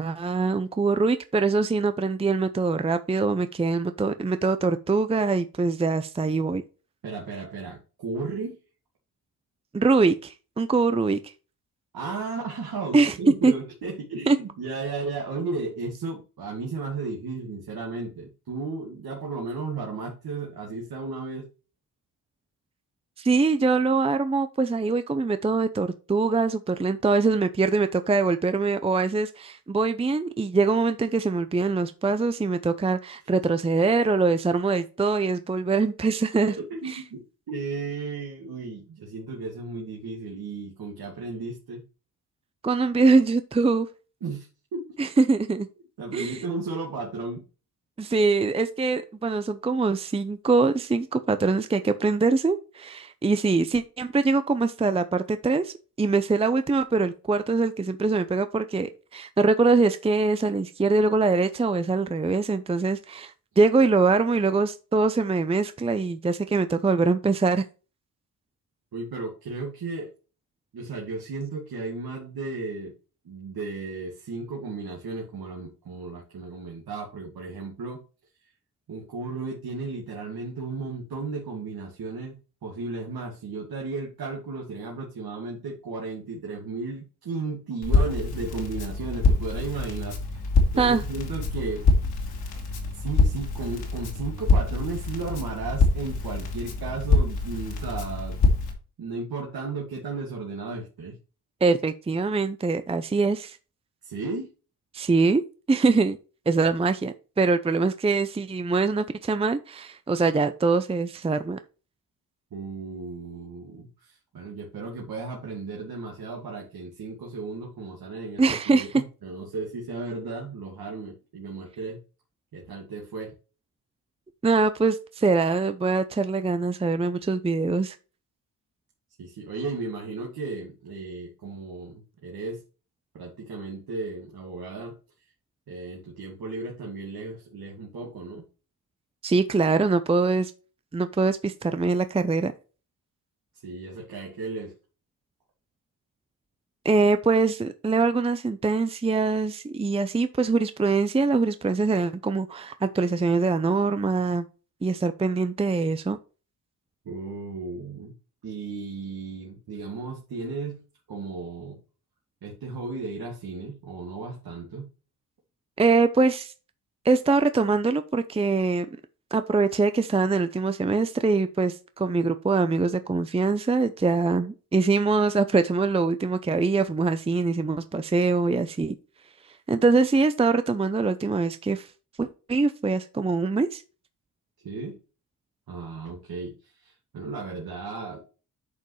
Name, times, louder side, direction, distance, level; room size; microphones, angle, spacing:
voice 1, 0.0-6.6 9.7-11.3 12.9-13.2 13.4-13.5 14.3-14.4 23.2-36.5 36.8-37.0 42.6-43.9 45.0-45.7 46.1-46.4 48.0-67.6 90.8-91.0 101.6-103.6 104.9-105.4 105.7-106.2 106.5-111.6 118.4-118.9 124.4-128.0 139.2-140.5 140.9-142.5 146.8-154.5 154.8-156.2 165.8-166.5 167.0-168.9 169.3-178.9 179.7-181.9 182.2-183.8, right 3 dB, 15° right, 0.6 m, -23 dB
voice 2, 7.0-8.6 11.9-21.5 36.6-41.8 44.2-44.9 46.0-47.4 68.9-70.1 70.7-72.9 73.2-78.0 78.9-82.4 82.6-90.4 90.7-91.9 92.9-98.4 99.0-101.2 104.0-104.5 112.5-122.0 122.5-123.3 129.2-132.6 133.1-135.0 135.7-138.5 143.6-144.7 157.1-158.1 158.4-160.8 161.1-161.8 162.4-164.9 184.6-185.0 185.7-188.2, right 3 dB, 65° right, 2.1 m, -34 dB
Crackle, 87.8-98.7, left 3 dB, 70° left, 3.0 m, -25 dB
9.3 x 5.2 x 3.2 m
cardioid pair, 90°, 38 cm